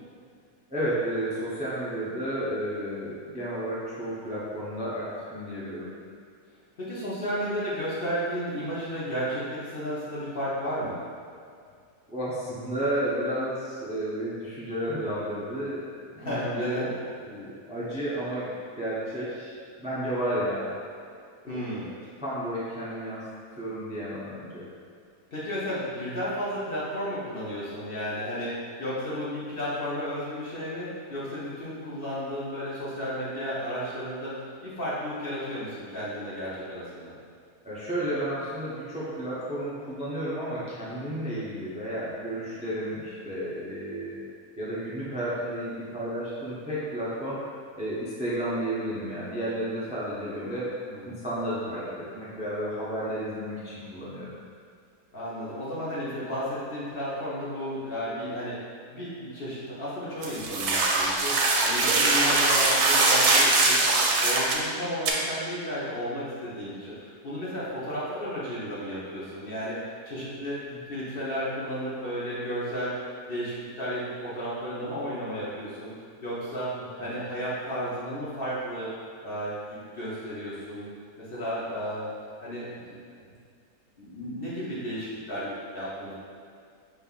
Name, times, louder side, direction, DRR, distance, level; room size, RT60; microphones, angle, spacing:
voice 1, 0.7-5.9 12.1-16.9 17.2-18.5 18.8-19.5 19.8-20.7 21.4-21.8 22.2-23.2 23.6-24.7 37.6-44.2 44.6-47.4 47.7-50.7 51.0-54.3 76.7-77.1, right 1 dB, 10° right, -9 dB, 0.3 m, -32 dB
voice 2, 6.8-11.0 16.2-16.9 21.5-21.9 25.3-34.4 34.6-37.2 50.8-51.2 55.1-58.6 58.9-63.9 64.2-70.6 70.9-73.0 73.3-75.9 76.2-76.7 77.0-78.9 79.2-80.9 81.2-82.1 82.4-82.9 84.0-86.1, equal, 45° left, -9 dB, 0.8 m, -33 dB
sound 1, 60.2-64.6 65.1-65.2, right 3 dB, 85° right, 1.1 m, -22 dB
5.3 x 3.3 x 2.4 m, 2.3 s
omnidirectional pair, 1.7 m